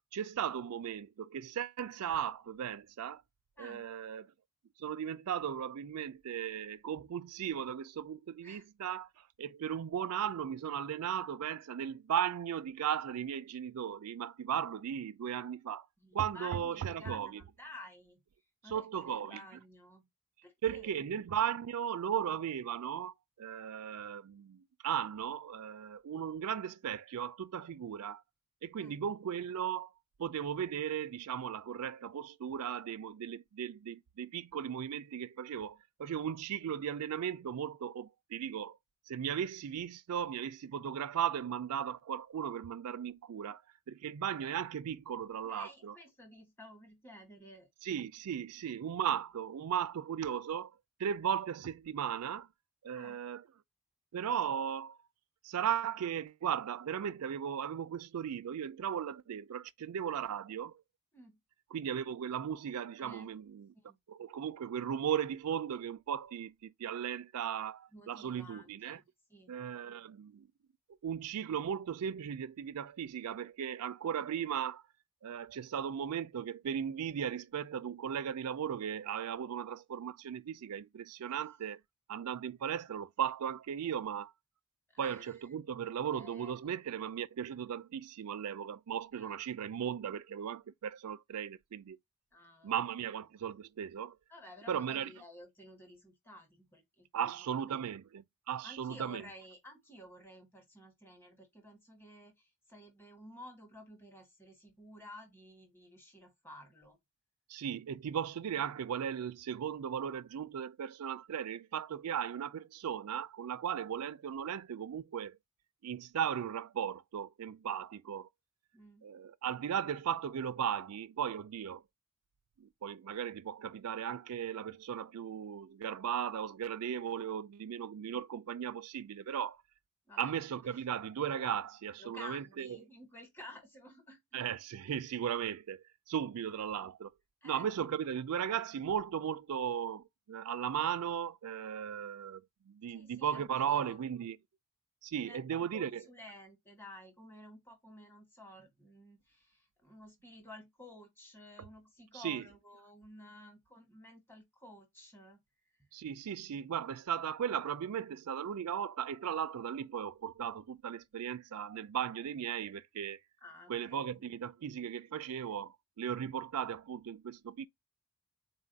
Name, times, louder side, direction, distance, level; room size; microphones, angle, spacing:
voice 1, 0.1-3.2 3.6-4.3 4.8-9.1 9.4-15.9 16.1-17.4 18.7-19.4 20.6-28.2 28.6-29.9 30.2-38.8 39.1-43.6 43.9-45.9 47.8-50.7 51.0-52.5 52.8-53.4 54.1-55.0 55.4-60.7 61.7-63.7 64.1-69.0 69.5-70.5 71.0-74.8 75.2-81.8 82.1-84.3 85.0-92.0 92.6-94.2 94.7-95.1 97.1-99.2 107.5-115.4 115.8-118.3 119.0-121.8 122.6-129.6 130.2-132.8 134.3-137.1 137.4-144.4 145.0-146.0 152.1-152.4 155.9-163.2 163.7-167.7, right 8 dB, 90° right, 0.4 m, -36 dB
voice 2, 3.6-3.9 8.4-8.6 16.0-18.2 18.6-20.1 20.4-21.0 28.8-29.0 43.5-43.6 45.5-47.7 52.9-53.2 61.1-61.4 63.0-63.3 63.7-64.0 67.9-69.6 81.2-81.4 84.9-85.4 86.1-86.6 89.2-89.4 92.3-92.9 93.3-93.5 94.3-97.8 98.6-107.0 118.7-119.1 130.1-130.3 130.7-130.8 132.0-134.2 137.4-137.7 142.9-144.0 145.1-155.4 163.4-164.3, left 1 dB, 10° left, 1.2 m, -53 dB
4.0 x 2.4 x 3.9 m
head